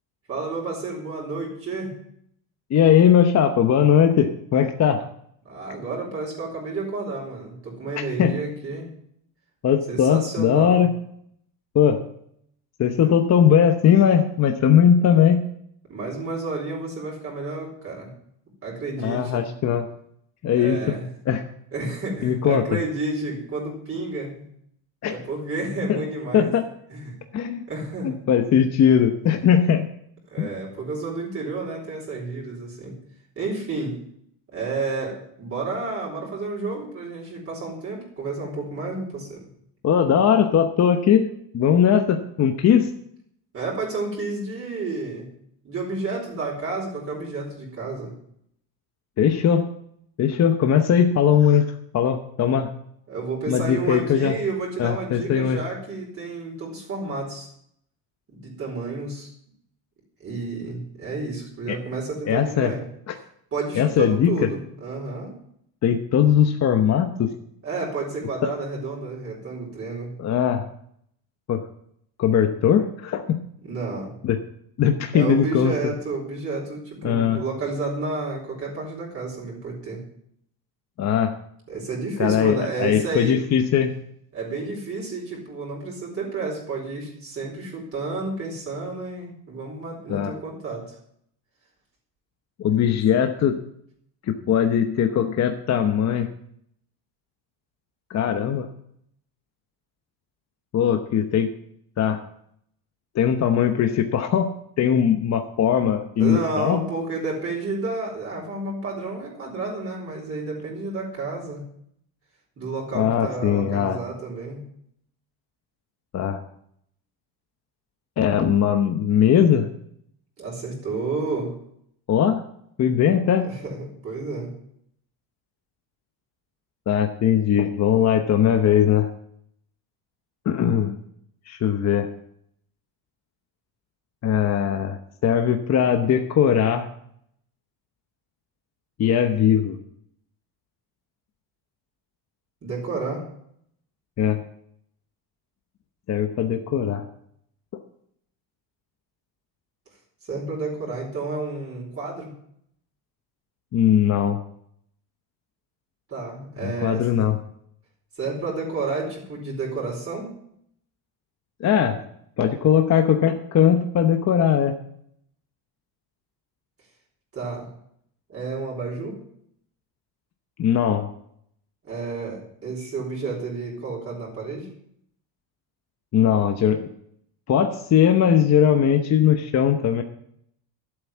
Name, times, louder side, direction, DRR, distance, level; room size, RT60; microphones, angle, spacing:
voice 1, 0.3-2.0 5.4-8.9 9.9-10.9 13.0-13.1 15.9-18.1 18.6-19.5 20.5-21.1 21.7-24.5 25.1-26.5 26.9-27.1 27.7-28.3 29.3-29.4 30.3-32.9 33.3-34.0 34.5-39.6 43.5-45.3 45.6-48.1 53.1-57.5 58.3-59.3 60.2-62.8 63.5-65.3 67.6-70.1 73.6-74.1 75.1-80.0 81.7-83.4 84.3-91.0 92.8-92.9 106.2-111.6 112.6-114.6 120.4-121.5 123.2-124.5 142.6-143.2 150.3-152.3 156.1-157.1 158.2-160.3 167.3-167.7 168.3-169.2 171.8-174.7, right 3 dB, 30° right, -3 dB, 4.7 m, -31 dB
voice 2, 2.7-5.1 8.2-8.4 9.6-11.0 11.7-12.0 12.8-15.4 19.0-19.9 20.4-20.8 21.3-21.4 22.2-22.8 25.0-25.2 25.9-26.0 26.3-26.7 27.3-27.6 28.0-29.9 30.4-30.5 39.8-41.3 41.5-42.9 49.2-49.7 50.2-52.7 53.5-54.4 54.8-55.6 61.7-61.8 62.2-62.7 63.1-63.2 63.7-64.4 65.8-67.3 68.4-68.5 70.2-70.7 71.5-71.6 72.2-73.4 74.2-74.4 74.8-75.7 77.0-77.4 81.0-81.3 82.2-83.9 90.1-90.3 92.6-93.6 94.3-96.3 98.1-98.7 100.7-101.5 102.0-102.2 103.1-106.8 112.9-114.0 116.1-116.4 118.2-119.7 122.1-122.4 122.8-123.5 126.9-129.1 130.4-131.0 131.5-132.1 134.2-136.9 139.0-139.8 144.2-144.4 146.1-147.0 153.7-154.4 156.6-157.4 161.6-162.0 162.4-164.8 170.6-171.1 176.1-176.9 177.5-180.0, left 9 dB, 40° left, 6 dB, 1.0 m, -19 dB
12.0 x 8.2 x 7.3 m, 0.70 s
cardioid pair, 140°, 43 cm